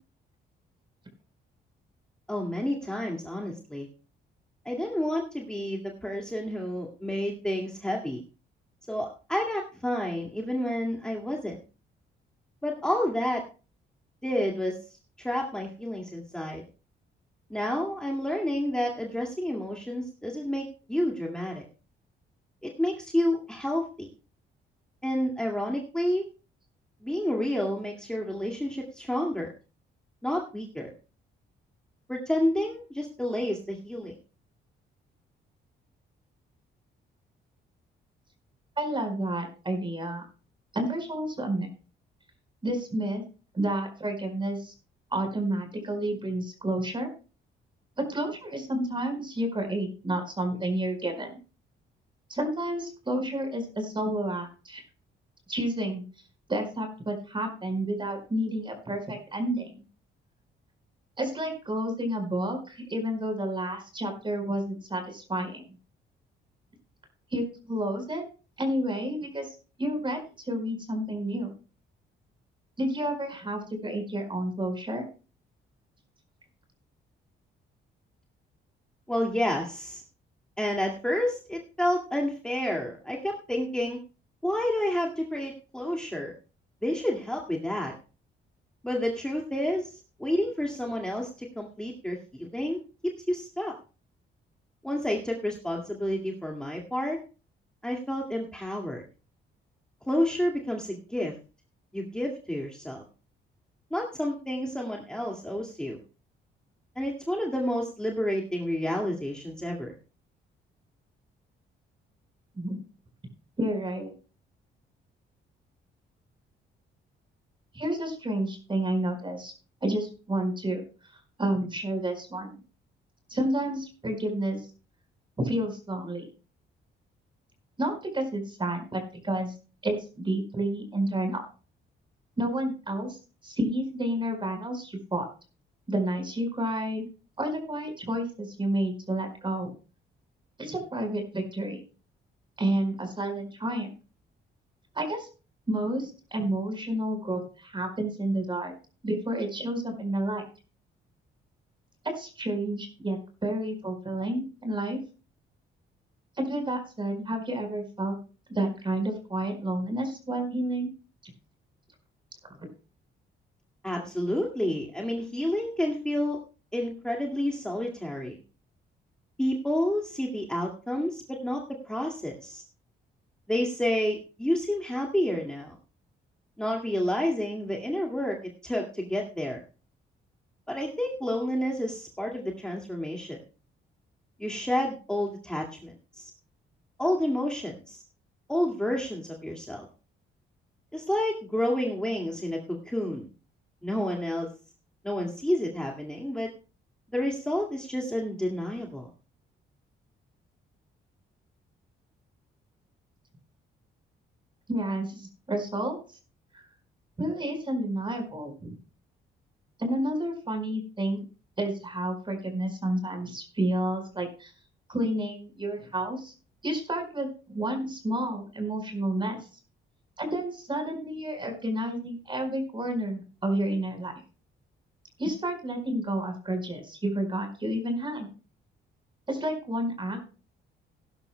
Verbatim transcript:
Oh, many times, honestly. I didn't want to be the person who made things heavy. So I'd act fine even when I wasn't. But all that did was trap my feelings inside. Now I'm learning that addressing emotions doesn't make you dramatic. It makes you healthy. And ironically, being real makes your relationship stronger, not weaker. Pretending just delays the healing. I love that idea. And there's also a myth. This myth that forgiveness automatically brings closure. But closure is sometimes you create, not something you're given. Sometimes closure is a solo act, choosing to accept what happened without needing a perfect ending. It's like closing a book, even though the last chapter wasn't satisfying. You close it anyway because you're ready to read something new. Did you ever have to create your own closure? Well, yes. And at first, it felt unfair. I kept thinking, why do I have to create closure? They should help with that. But the truth is, waiting for someone else to complete your healing keeps you stuck. Once I took responsibility for my part, I felt empowered. Closure becomes a gift you give to yourself, not something someone else owes you. And it's one of the most liberating realizations ever. Mhm. You're right. Here's a strange thing I noticed. I just want to um, share this one. Sometimes forgiveness feels lonely, not because it's sad, but because it's deeply internal. No one else sees the inner battles you fought, the nights you cried, or the quiet choices you made to let go. It's a private victory and a silent triumph. I guess most emotional growth happens in the dark before it shows up in the light. It's strange yet very fulfilling in life. And with that said, have you ever felt that kind of quiet loneliness while healing? Absolutely. I mean, healing can feel incredibly solitary. People see the outcomes, but not the process. They say, you seem happier now, not realizing the inner work it took to get there. But I think loneliness is part of the transformation. You shed old attachments, old emotions, old versions of yourself. It's like growing wings in a cocoon. No one else, no one sees it happening, but the result is just undeniable. Yes, results really is undeniable. And another funny thing is how forgiveness sometimes feels like cleaning your house. You start with one small emotional mess, and then suddenly you're organizing every corner of your inner life. You start letting go of grudges you forgot you even had. It's like one act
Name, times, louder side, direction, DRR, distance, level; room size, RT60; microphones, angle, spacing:
voice 1, 2.3-3.9 4.7-8.2 8.9-11.6 12.6-13.4 14.2-16.6 17.5-21.6 22.6-24.1 25.0-26.2 27.0-29.5 30.2-30.9 32.1-34.2 79.1-80.0 80.6-84.0 84.4-86.3 86.8-87.9 88.8-92.8 93.3-93.7 94.8-97.2 97.8-99.0 100.1-101.4 101.9-103.0 103.9-106.0 107.0-109.9 163.8-166.4 166.7-168.4 169.4-172.6 173.5-175.8 176.6-179.6 180.7-183.4 184.4-186.3 187.0-188.0 188.5-189.9 190.9-193.3 193.8-194.5 195.0-196.5 197.1-199.1, left 1 dB, 5° left, -1 dB, 2.1 m, -30 dB
voice 2, 38.8-40.2 40.7-41.7 42.6-43.2 43.5-44.7 45.1-47.1 48.0-51.4 52.3-54.8 55.5-56.0 56.5-59.8 61.2-65.6 67.3-68.2 68.6-71.5 72.8-75.1 112.6-112.8 113.6-114.1 117.7-119.5 119.8-120.8 121.4-122.6 123.3-124.6 125.4-126.3 127.8-129.5 129.8-131.4 132.4-133.2 133.4-135.3 135.9-137.1 137.4-139.7 140.6-141.8 142.6-143.9 144.9-145.3 145.7-148.7 149.0-150.4 152.0-155.0 156.4-158.2 158.5-160.9 204.7-206.0 206.5-206.6 207.2-208.8 209.8-211.2 211.6-214.5 214.9-216.3 216.6-219.4 220.2-224.1 225.2-228.3 229.3-230.3, right 1 dB, 25° right, 6 dB, 4.7 m, -30 dB
18.0 x 11.0 x 2.2 m, 0.34 s
cardioid pair, 90°, 20 cm